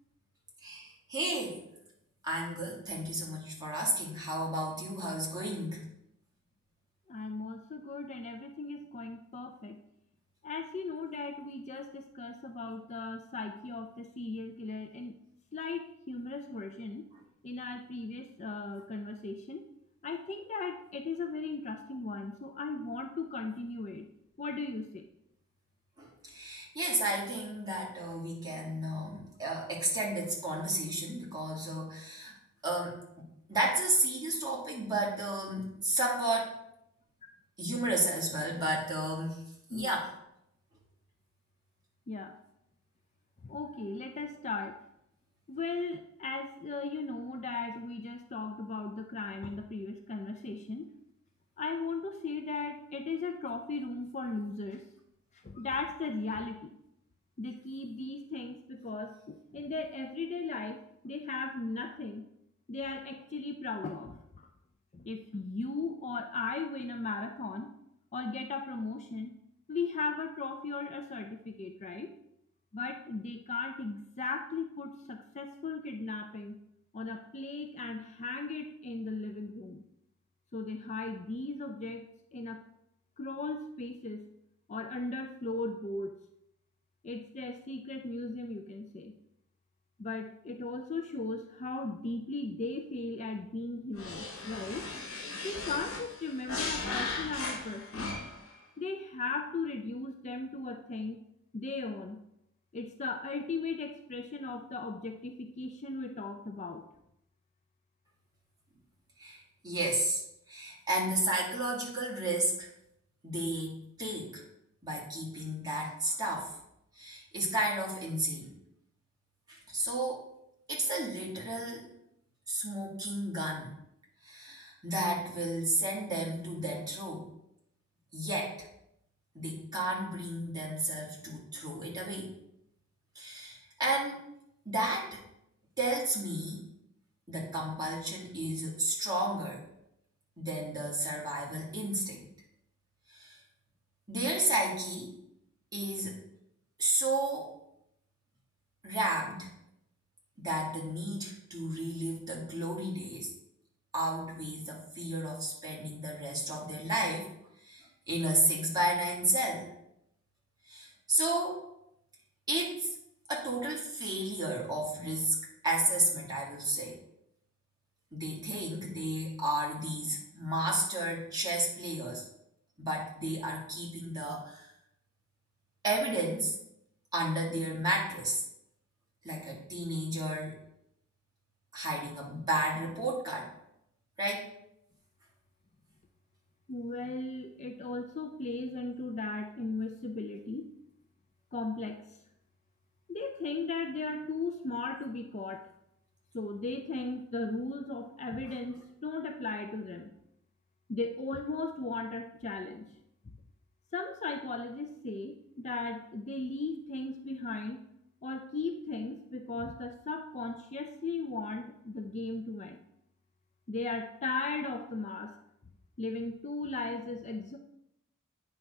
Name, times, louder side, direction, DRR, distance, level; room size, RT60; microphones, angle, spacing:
voice 1, 0.6-1.6 2.2-5.9 26.0-32.3 32.6-33.0 33.5-36.6 37.6-39.4 39.7-40.1 109.2-112.7 113.2-114.4 114.8-116.5 117.0-118.5 119.5-120.3 120.7-121.9 122.5-123.7 124.2-127.3 128.1-128.6 129.3-132.3 133.2-134.2 134.7-135.2 135.8-136.7 137.3-139.6 140.4-142.3 143.1-143.4 144.1-145.2 145.7-146.2 146.8-147.5 148.8-149.5 150.4-153.3 153.9-157.3 157.6-159.7 160.7-161.6 162.5-162.9 163.3-167.0 168.1-172.2 172.8-174.7 175.8-176.5 177.1-178.4 179.2-180.6 181.7-183.5 184.2-184.5, right 1 dB, 20° right, -4 dB, 1.9 m, -32 dB
voice 2, 7.1-9.8 10.4-15.2 15.5-17.1 17.4-19.6 20.0-24.1 24.4-25.0 39.7-39.9 42.1-42.4 43.4-44.8 45.5-50.9 51.6-54.8 55.4-56.7 57.4-62.3 62.7-64.5 64.9-67.7 68.1-69.3 69.7-72.1 72.7-76.6 76.9-79.8 80.5-82.6 83.2-84.2 84.7-86.1 87.0-89.1 90.0-94.9 95.4-98.1 98.8-101.2 101.5-102.2 102.7-106.8 186.7-190.7 191.5-192.0 193.1-195.7 196.3-200.1 200.9-202.9 203.9-207.8 208.2-212.8 213.7-215.3 216.0-217.6, left 3 dB, 35° left, 5 dB, 0.4 m, -37 dB
sound 1, 94.0-98.5, left 3 dB, 85° left, 1.2 m, -37 dB
9.0 x 3.5 x 5.4 m, 0.79 s
head